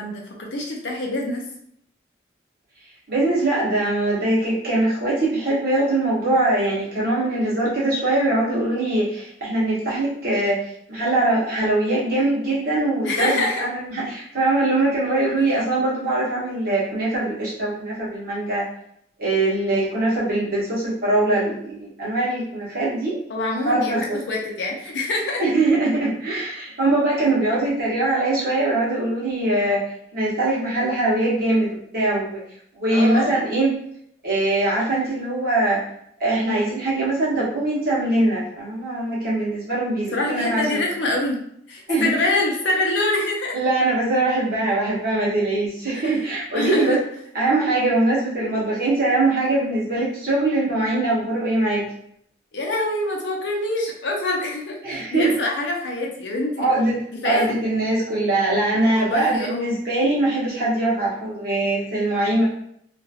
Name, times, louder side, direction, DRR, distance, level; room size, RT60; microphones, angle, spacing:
voice 1, 0.0-1.4 13.0-13.6 23.3-25.4 27.4-27.6 32.9-33.5 40.1-41.4 41.7-43.6 45.9-46.3 46.5-47.0 52.5-56.7 57.1-57.6 58.9-59.8, left 2 dB, 80° left, 0 dB, 0.7 m, -25 dB
voice 2, 3.1-10.6 10.9-18.6 19.2-23.2 23.6-24.2 25.4-29.8 30.1-32.4 32.7-33.7 34.2-35.8 36.2-40.8 41.9-42.1 43.5-47.0 47.3-51.8 54.8-55.3 56.6-56.9 57.2-62.4, right 2 dB, 55° right, -8 dB, 1.4 m, -22 dB
3.0 x 2.5 x 2.8 m, 0.69 s
head